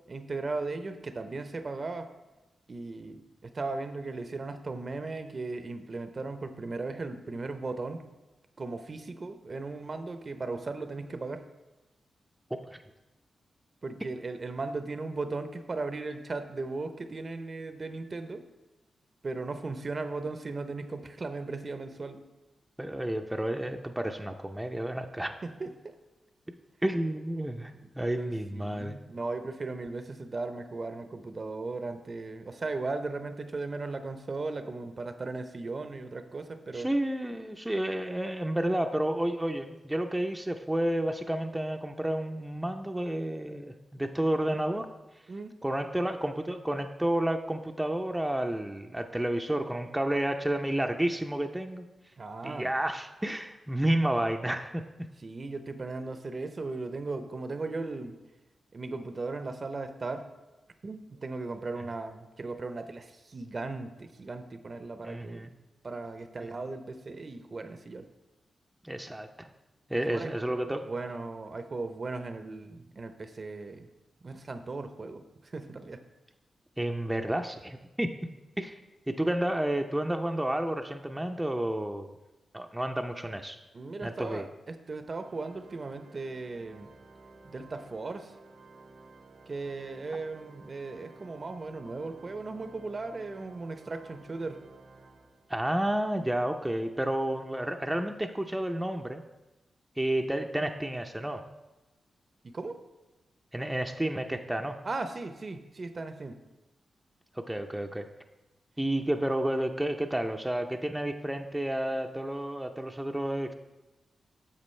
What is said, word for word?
integrado de ellos que también se pagaba. Y estaba viendo que le hicieron hasta un meme que implementaron por primera vez el primer botón como físico en un mando que para usarlo tenéis que pagar. Porque el, el mando tiene un botón que es para abrir el chat de voz que tienen eh, de Nintendo, pero no funciona el botón si no tenéis que comprar la membresía mensual. Pero, oye, pero esto parece una comedia, ven acá. Ay, mi madre. No, yo prefiero mil veces sentarme a jugar en un computador antes. O sea, igual de repente echo de menos la consola como para estar en el sillón y otras cosas, pero Sí, sí, eh, en verdad, pero oye, oye, yo lo que hice fue básicamente comprar un un mando de, de esto de ordenador, mm, conecto la, computa- conecto la computadora al, al televisor con un cable H D M I larguísimo que tengo y ah, ya, misma vaina. sí, yo estoy planeando hacer eso y lo tengo, como tengo yo el, en mi computadora en la sala de estar, tengo que comprar una, quiero comprar una tela gigante, gigante y ponerla para que, Ujú, para que esté al lado del P C y jugar en el sillón. exacto. Es que E- es- bueno, Eso hay es lo que juegos tengo. buenos, hay juegos buenos en el, en el P C. Bueno, están todos los juegos, en realidad. En verdad, sí. ¿Y tú, qué andas, eh, tú andas jugando algo recientemente o no, no andas mucho en eso, Mira, en estos días? estaba, este, estaba jugando últimamente Delta Force, que eh, eh, es como más o menos nuevo el juego, no es muy popular, es un, un extraction shooter. Ah, ya, ok. Pero re- realmente he escuchado el nombre y te- tenés Steam ese, ¿no? ¿Y cómo? En, en Steam es que está, ¿no? Ah, sí, sí, sí está en Steam. Ok, ok, ok. ¿Y qué, pero qué, qué- qué tal? O sea, ¿qué tiene diferente a todos los, a todos los otros?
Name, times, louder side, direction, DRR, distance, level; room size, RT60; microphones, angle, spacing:
voice 1, 0.1-2.1 2.7-8.0 8.6-11.4 13.8-18.4 19.2-22.2 25.4-26.0 27.7-36.9 45.3-45.6 52.2-52.7 55.2-58.2 58.7-60.3 60.8-65.5 65.8-68.1 70.0-70.3 70.6-73.9 74.2-76.0 83.7-86.9 87.4-88.3 89.5-94.6 102.5-102.8 104.8-106.4, right 3 dB, 50° right, 8 dB, 0.7 m, -37 dB
voice 2, 22.8-25.4 26.8-29.0 36.7-44.9 45.6-51.9 52.4-54.8 65.0-65.5 66.4-66.5 68.8-69.5 69.9-70.9 76.8-78.1 78.6-78.7 79.1-82.1 82.5-83.6 84.0-84.5 95.5-99.2 100.0-101.4 103.5-104.8 107.3-108.1 108.8-113.5, right 1 dB, 10° right, 4 dB, 0.6 m, -31 dB
Organ, 85.1-95.8, right 3 dB, 80° right, 0.9 m, -54 dB
9.8 x 6.8 x 3.2 m, 1.0 s
cardioid pair, 50°, 0 cm